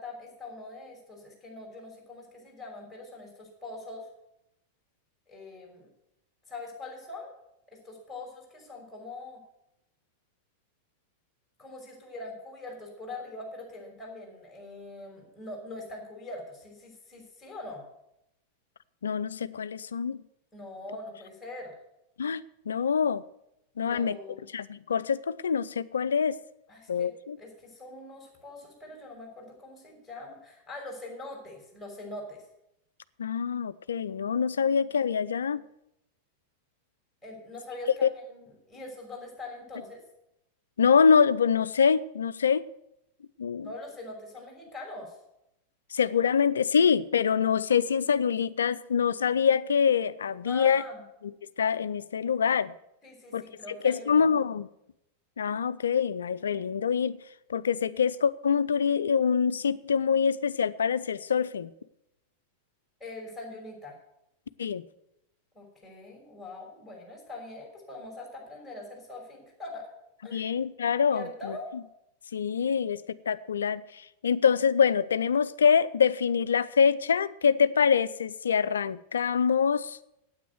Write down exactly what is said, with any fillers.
Está uno de estos, es que no, yo no sé cómo es que se llaman, pero son estos pozos. Eh, ¿Sabes cuáles son? Estos pozos que son como, como si estuvieran cubiertos por arriba, pero tienen también, eh, no, no están cubiertos. ¿Sí, sí, sí, sí o no? No, no sé cuáles son. No, no puede ser. ¡Ay, no! No, ay, me No, corchas, me corchas porque no sé cuál es. ah, es que, Oye, es que son unos pozos, pero yo no me acuerdo cómo se llaman. Ah, los cenotes, los cenotes. ah, ok, no, no sabía que había ya. Eh, ¿no sabías que habían? ¿Y esos dónde están entonces? No, no, pues no sé, no sé. No, Mm, los cenotes son mexicanos. Seguramente sí, pero no sé si en Sayulitas no sabía que había Ah, en esta, en este lugar, sí, sí, sí, porque creo sé que que es hay uno. como, ah, ok, ay, re lindo ir, porque sé que es como un, turi- un sitio muy especial para hacer surfing. El San Junita. Sí, Ok, wow. Bueno, está bien, pues podemos hasta aprender a hacer surfing. bien, claro, ¿Cierto? no, sí, espectacular. Entonces, bueno, tenemos que definir la fecha. ¿Qué te parece si arrancamos?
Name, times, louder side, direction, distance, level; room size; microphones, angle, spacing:
voice 1, 0.0-4.1 5.3-5.9 6.5-7.3 7.7-9.4 11.6-17.8 20.5-21.7 23.8-24.4 26.7-27.1 27.4-32.4 37.2-40.0 43.6-45.2 50.5-51.0 53.0-54.3 63.0-64.0 65.5-69.9 70.2-70.5 71.1-71.7, left 2 dB, 10° left, 5.8 m, -42 dB
voice 2, 19.0-20.2 22.2-23.2 23.8-24.2 24.5-26.4 26.9-27.4 33.2-35.6 38.0-38.1 40.8-42.6 43.4-43.7 45.9-50.8 51.6-52.7 53.3-53.4 53.8-54.7 55.4-57.2 57.5-61.7 64.6-64.8 70.3-71.6 72.3-80.0, left 6 dB, 75° left, 0.5 m, -25 dB
9.3 x 8.8 x 9.3 m
figure-of-eight pair, 90°, 0 cm